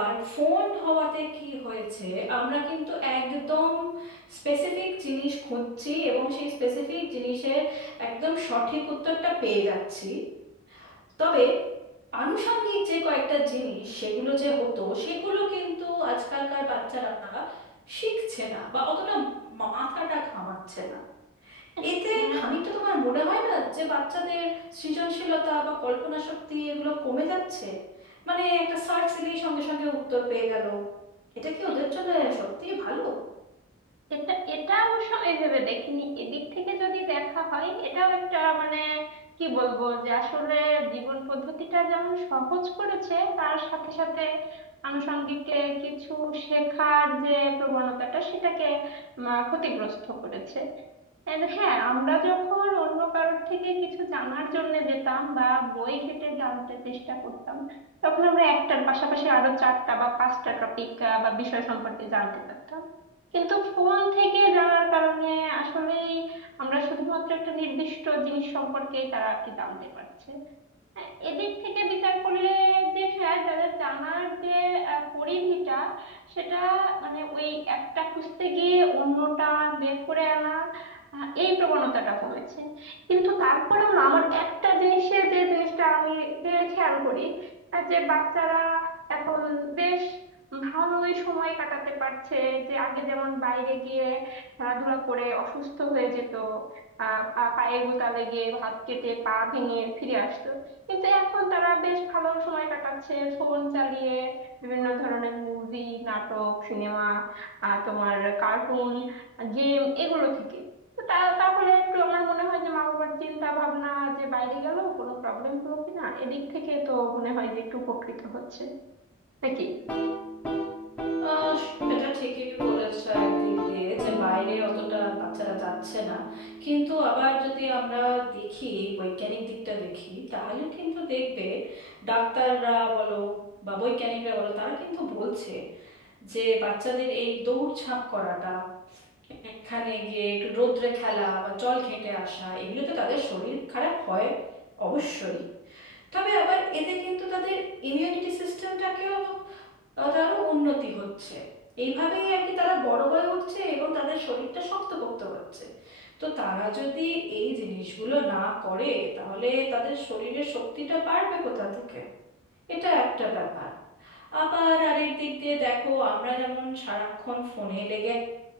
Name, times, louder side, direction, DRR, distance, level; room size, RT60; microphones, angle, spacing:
voice 1, 0.0-10.2 10.7-11.6 12.1-17.6 17.9-21.0 21.5-27.8 28.0-30.8 31.4-33.2 121.2-138.6 139.4-144.3 144.8-145.4 145.7-149.7 150.0-151.4 151.8-162.0 162.7-163.7 164.0-168.1, equal, 50° right, -5 dB, 1.0 m, -28 dB
voice 2, 22.2-22.5 34.1-39.0 39.4-44.4 44.8-50.7 51.3-57.6 58.0-62.3 62.7-62.9 63.3-70.4 71.0-87.3 87.7-90.1 90.5-96.6 97.0-100.6 100.9-104.3 104.6-110.6 111.1-117.9 118.2-118.7 119.4-119.7, right 3 dB, 65° right, 3 dB, 0.5 m, -26 dB
sound 1, 119.8-122.1 122.4-122.8 123.1-127.0, right 1 dB, 5° left, 0.5 m, -31 dB
4.2 x 2.3 x 2.7 m, 0.90 s
head